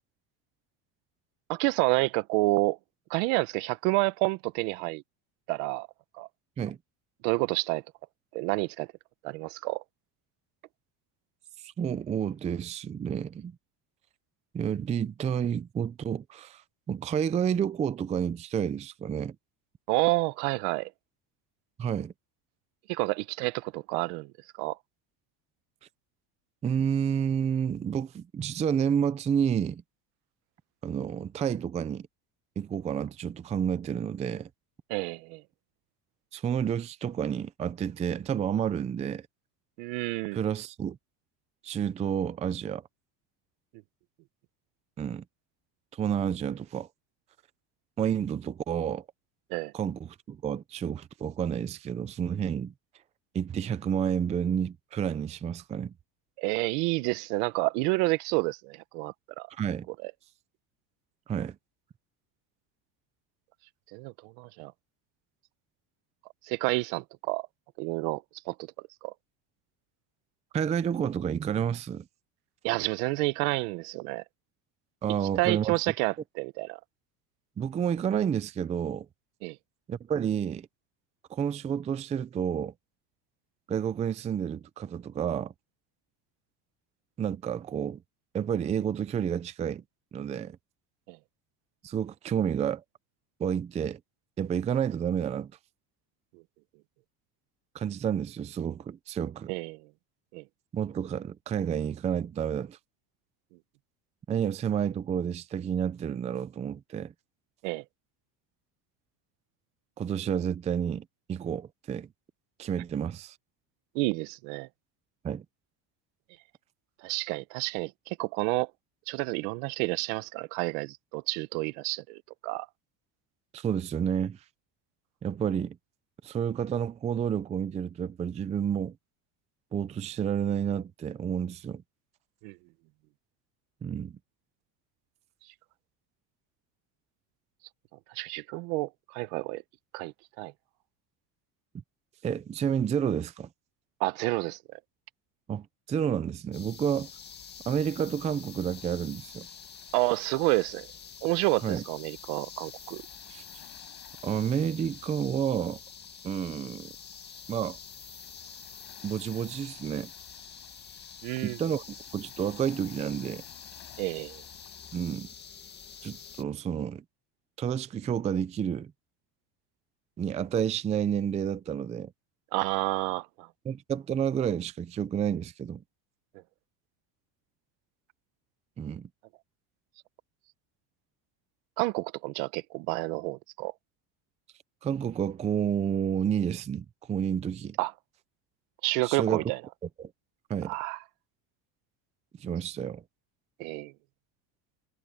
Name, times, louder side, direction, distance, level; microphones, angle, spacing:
voice 1, 1.5-2.8 3.1-5.0 5.5-5.9 6.2-6.3 7.2-7.8 8.3-8.9 9.2-9.8 19.9-20.9 22.9-24.3 24.6-24.8 34.9-35.4 39.8-40.4 49.5-49.7 56.4-59.5 60.0-60.1 63.9-64.7 66.5-67.4 67.8-68.7 69.0-69.1 72.6-74.2 75.4-76.8 79.4-79.6 91.1-91.2 99.5-99.8 100.3-100.4 107.6-107.8 113.9-114.7 117.0-118.7 119.1-122.7 132.4-132.6 138.1-139.6 139.9-140.5 144.0-144.6 149.9-150.9 151.2-153.0 161.2-161.6 164.0-164.4 172.5-173.5 181.8-183.7 187.8-187.9 188.8-189.6 190.6-191.0 193.6-193.9, right 24 dB, 80° right, 1.1 m, -29 dB
voice 2, 11.6-13.5 14.5-16.6 16.9-19.4 21.8-22.1 26.6-29.8 30.8-32.1 32.6-34.5 36.3-39.2 40.3-41.0 41.6-42.8 45.0-45.2 45.9-46.9 48.0-49.0 49.7-52.7 53.3-55.9 59.5-59.9 61.3-61.6 70.5-72.0 75.0-75.7 77.6-79.1 79.9-80.7 81.3-82.7 83.7-85.5 87.2-88.0 88.3-89.8 90.1-90.6 91.8-92.8 93.4-94.0 94.4-95.5 97.7-99.5 100.7-102.8 104.3-107.1 110.0-112.1 112.6-113.4 115.2-115.4 123.5-124.4 125.2-125.8 126.2-128.9 129.7-131.8 133.8-134.1 142.2-143.5 145.5-147.1 147.7-149.5 151.6-151.8 153.3-153.4 154.2-155.8 156.2-156.9 157.5-157.8 159.0-160.1 161.4-163.4 164.9-165.3 166.0-167.0 167.6-168.9 170.2-172.1 173.7-175.8 178.8-179.1 184.8-187.8 189.0-189.5 190.0-190.1 190.5-190.7 192.4-193.0, right 8 dB, 15° right, 0.4 m, -30 dB
sound 1, 146.5-166.4, left 7 dB, 20° left, 1.9 m, -47 dB
Waves surf, 146.8-165.2, left 38 dB, 85° left, 6.8 m, -58 dB
cardioid pair, 155°, 45 cm